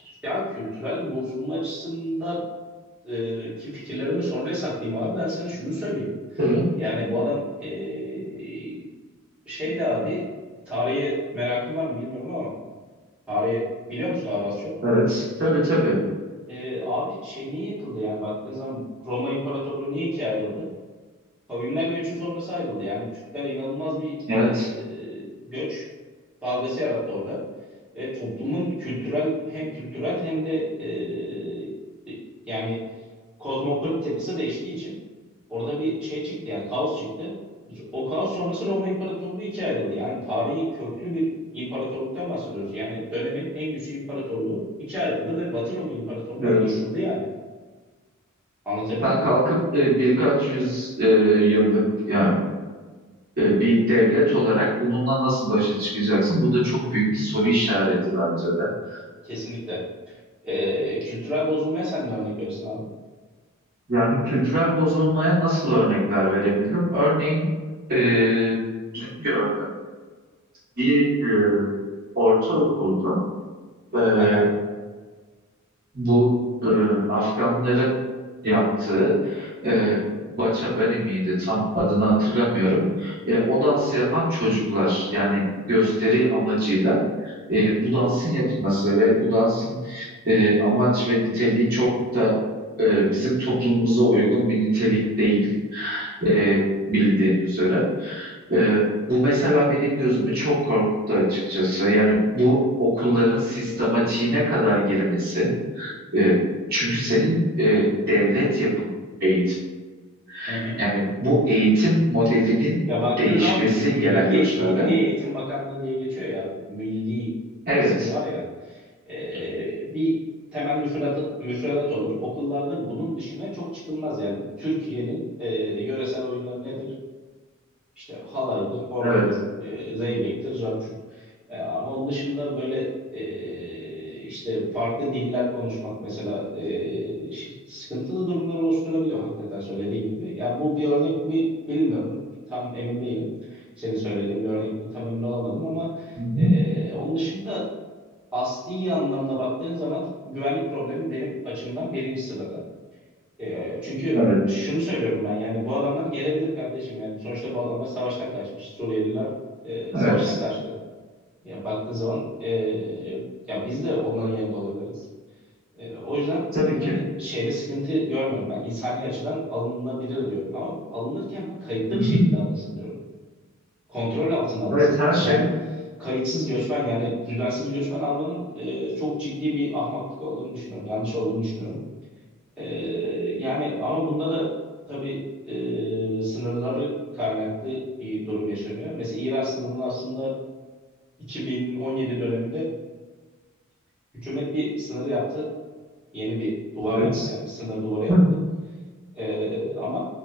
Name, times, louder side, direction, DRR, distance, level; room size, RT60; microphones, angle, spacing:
voice 1, 0.0-2.4 3.0-6.1 6.8-8.9 9.5-10.2 10.6-12.5 13.3-14.7 16.5-20.7 21.5-23.1 23.3-25.8 26.4-27.4 27.9-31.7 32.0-32.2 32.4-32.8 33.4-34.9 35.5-37.3 37.7-47.3 48.6-49.3 59.2-59.8 60.1-60.2 60.4-62.9 74.2-74.5 110.5-110.8 112.9-117.3 117.8-120.2 120.5-126.9 128.0-129.3 129.6-142.2 142.5-147.6 148.3-152.6 153.4-154.2 154.5-159.3 159.6-160.7 161.4-164.9 165.8-172.9 173.9-175.4 176.0-181.8 182.6-184.5 184.9-190.3 191.3-192.7 194.2-195.4 196.1-198.4 199.1-200.0, equal, 5° right, -12 dB, 1.1 m, -28 dB
voice 2, 14.8-16.0 24.3-24.7 46.4-46.6 49.0-52.4 53.4-59.0 63.9-67.4 67.9-68.6 68.9-69.7 70.8-71.6 72.1-73.2 73.9-74.4 75.9-76.3 76.6-77.9 78.4-80.0 80.3-92.4 92.8-106.4 106.7-108.9 109.2-109.6 110.3-112.8 113.2-114.9 117.7-118.1 129.0-129.2 146.2-146.5 154.1-154.4 159.9-160.3 166.5-167.0 171.9-172.2 174.7-175.4 196.8-197.3 198.1-198.2, equal, 45° right, -10 dB, 1.2 m, -21 dB
3.0 x 2.7 x 2.3 m, 1.4 s
head